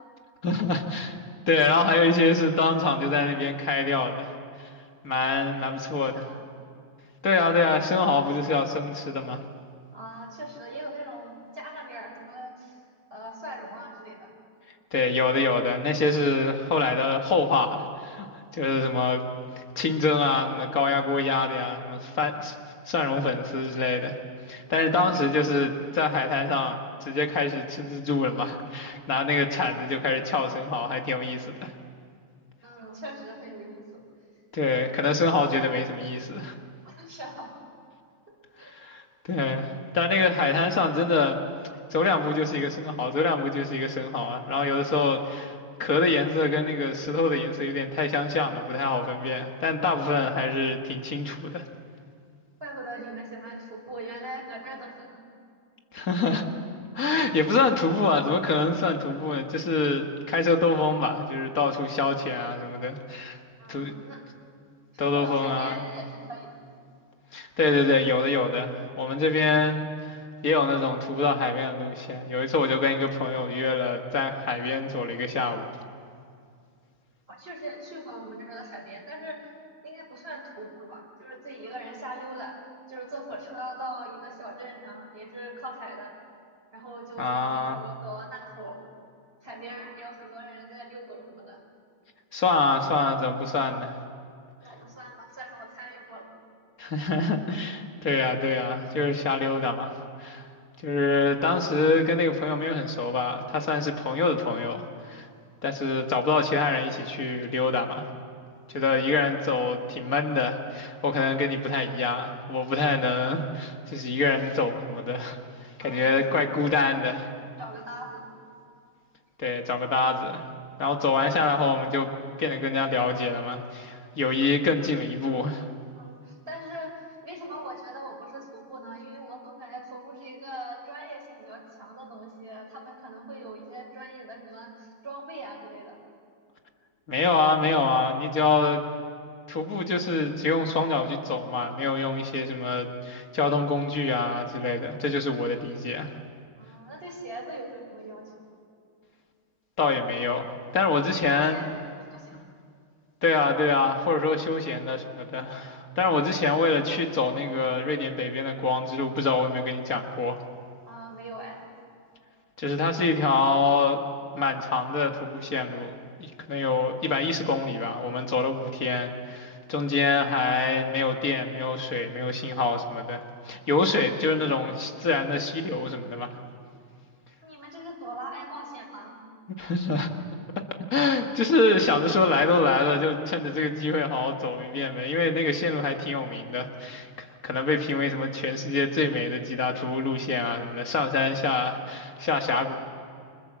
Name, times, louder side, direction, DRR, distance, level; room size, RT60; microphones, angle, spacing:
voice 1, 0.4-1.2 1.5-4.3 4.6-4.7 5.0-6.3 7.2-9.4 14.9-18.3 18.5-19.2 19.8-22.6 22.9-24.1 24.5-31.7 34.5-36.5 38.7-39.0 39.3-41.4 41.9-45.5 45.8-51.6 55.9-56.4 56.9-63.4 63.7-63.9 65.0-65.8 67.3-75.7 87.2-87.8 92.3-94.0 96.8-99.9 100.2-100.4 100.8-105.3 105.6-108.1 108.7-115.4 115.8-117.3 119.4-120.4 120.8-122.1 122.4-125.6 137.1-138.8 139.5-146.1 149.8-151.6 153.2-160.4 162.6-164.0 164.3-165.9 166.2-176.4 179.6-180.1 180.9-192.8, left 3 dB, 90° left, 5 dB, 2.2 m, -25 dB
voice 2, 5.4-6.4 9.9-12.8 13.1-14.3 24.7-25.4 32.6-34.0 36.8-37.5 38.3-38.7 52.6-55.3 63.6-64.2 64.9-66.6 77.3-79.5 79.8-82.6 82.9-86.1 86.7-88.8 89.4-91.6 94.6-96.3 108.8-109.1 115.8-116.2 117.6-118.2 126.0-136.0 146.6-148.5 151.1-151.7 152.1-152.4 160.9-161.7 177.4-179.2, right 1 dB, 45° right, 0 dB, 5.1 m, -40 dB
29.5 x 26.0 x 7.5 m, 2.3 s
omnidirectional pair, 1.5 m